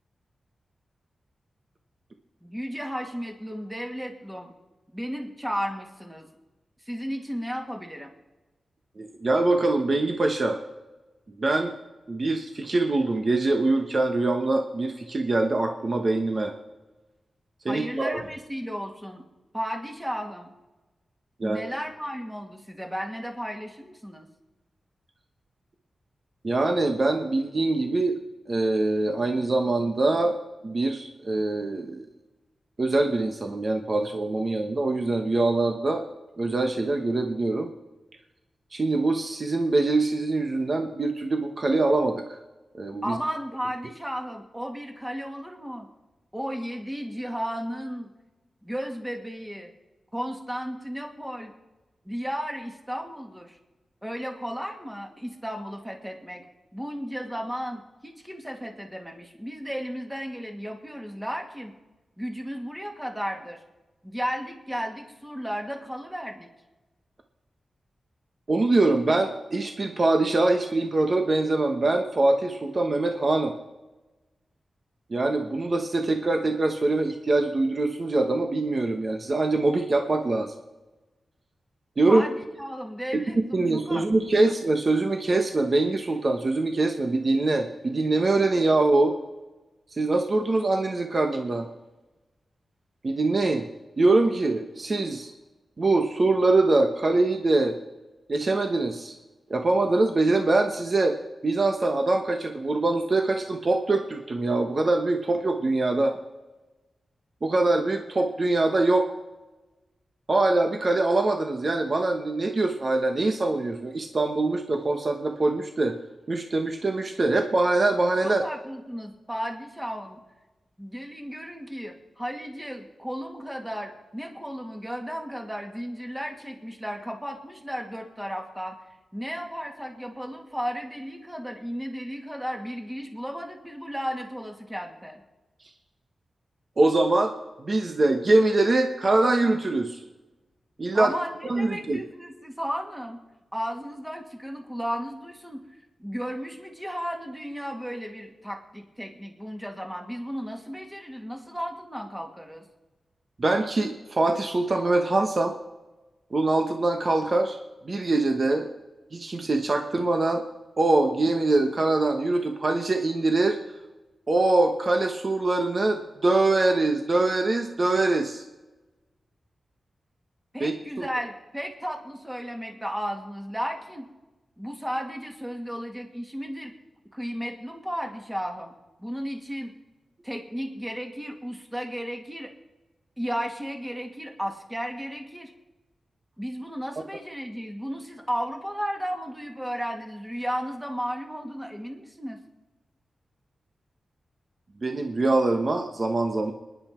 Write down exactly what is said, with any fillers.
Yüce Haşmetlum, Devletlum, beni çağırmışsınız. Sizin için ne yapabilirim? Gel bakalım Bengi Paşa. Ben bir fikir buldum. Gece uyurken rüyamda bir fikir geldi aklıma, beynime. Senin Hayırlara vesile olsun. Padişahım, yani, neler malum oldu size? Benle de paylaşır mısınız? yani ben bildiğin gibi e, aynı zamanda bir e, özel bir insanım. Yani padişah olmamın yanında. O yüzden rüyalarda özel şeyler görebiliyorum. Şimdi bu sizin beceriksizliğin yüzünden bir türlü bu kaleyi alamadık. E, bu biz... Aman padişahım, o bir kale olur mu? O yedi cihanın göz bebeği Konstantinopol, diyar İstanbul'dur. Öyle kolay mı İstanbul'u fethetmek? Bunca zaman hiç kimse fethedememiş. Biz de elimizden geleni yapıyoruz. Lakin gücümüz buraya kadardır. Geldik geldik surlarda kalıverdik. Onu diyorum, ben hiçbir padişaha, hiçbir imparatora benzemem. Ben Fatih Sultan Mehmet Han'ım. Yani bunu da size tekrar tekrar söyleme ihtiyacı duyduruyorsunuz ya adama, bilmiyorum yani. Size ancak mobbing yapmak lazım. Diyorum. Padişahım, devletim. Sözümü kesme, sözümü kesme. Bengi Sultan, sözümü kesme. Bir dinle. Bir dinleme öğrenin yahu. Siz nasıl durdunuz annenizin karnında? Bir dinleyin. Diyorum ki siz bu surları da kaleyi de geçemediniz. Yapamadınız. Becerin ben size Bizans'tan adam kaçırdım. Urban Usta'ya kaçırdım. Top döktürttüm ya. Bu kadar büyük top yok dünyada. Bu kadar büyük top dünyada yok. Hala bir kale alamadınız. Yani bana ne diyorsun hala? Neyi savunuyorsun? İstanbul'muş da Konstantinopol'muş da müşte müşte müşte. Hep bahaneler bahaneler. Çok haklısınız padişahım. Gelin görün ki Halice kolum kadar, ne kolumu gövdem kadar zincirler çekmişler, kapatmışlar dört taraftan. Ne yaparsak yapalım fare deliği kadar, iğne deliği kadar bir giriş bulamadık biz bu lanet olası kente. O zaman biz de gemileri karadan yürütürüz. İlla Aman ne demektesiniz siz hanım? Ağzınızdan çıkanı kulağınız duysun. Görmüş mü cihanı dünya böyle bir taktik, teknik bunca zaman? Biz bunu nasıl beceririz? Nasıl altından kalkarız? Ben ki Fatih Sultan Mehmet Hansam bunun altından kalkar. Bir gecede hiç kimseye çaktırmadan o gemileri karadan yürütüp Haliç'e indirir. O kale surlarını döveriz, döveriz, döveriz. Pek Peki. güzel, pek tatlı söylemekte ağzınız. Lakin bu sadece sözde olacak iş midir? Kıymetli padişahım. Bunun için teknik gerekir, usta gerekir, iaşe gerekir, asker gerekir. Biz bunu nasıl becereceğiz? Bunu siz Avrupalardan mı duyup öğrendiniz? Rüyanızda malum olduğuna emin misiniz? Benim rüyalarıma zaman zaman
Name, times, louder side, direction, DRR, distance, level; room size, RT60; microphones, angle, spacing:
voice 1, 2.4-4.5 4.9-6.3 6.9-8.1 17.7-19.3 19.5-20.5 21.4-24.3 43.0-45.9 46.3-48.1 48.6-49.7 50.1-51.5 52.0-53.6 54.0-56.5 56.7-61.7 62.2-63.6 64.0-66.5 82.1-84.2 118.2-120.2 120.8-128.8 129.1-135.2 140.9-143.2 143.5-145.6 146.0-152.7 170.5-174.1 174.6-176.7 177.1-178.7 179.0-179.7 180.2-182.5 183.2-185.5 186.4-192.4, equal, 10° right, 2 dB, 2.4 m, -34 dB
voice 2, 9.0-10.6 11.4-11.7 12.1-16.5 17.6-18.2 21.4-21.7 26.4-28.2 28.5-30.4 30.6-32.1 32.8-36.0 36.4-37.7 38.7-42.4 42.7-43.2 68.5-73.5 75.1-80.5 82.0-82.2 83.5-89.2 89.9-91.7 93.0-93.7 94.0-95.3 95.8-97.7 98.3-99.2 99.5-101.2 101.4-106.1 107.4-109.1 110.3-116.0 116.3-118.4 136.8-137.3 137.6-140.0 140.8-141.1 141.5-142.0 153.4-155.5 156.3-157.6 157.8-158.7 159.1-160.4 160.8-163.6 164.3-168.4 170.6-171.1 194.8-196.5, right 2 dB, 45° right, 4 dB, 1.2 m, -23 dB
27.5 x 10.5 x 4.5 m, 1.1 s
wide cardioid pair, 90°, 0 cm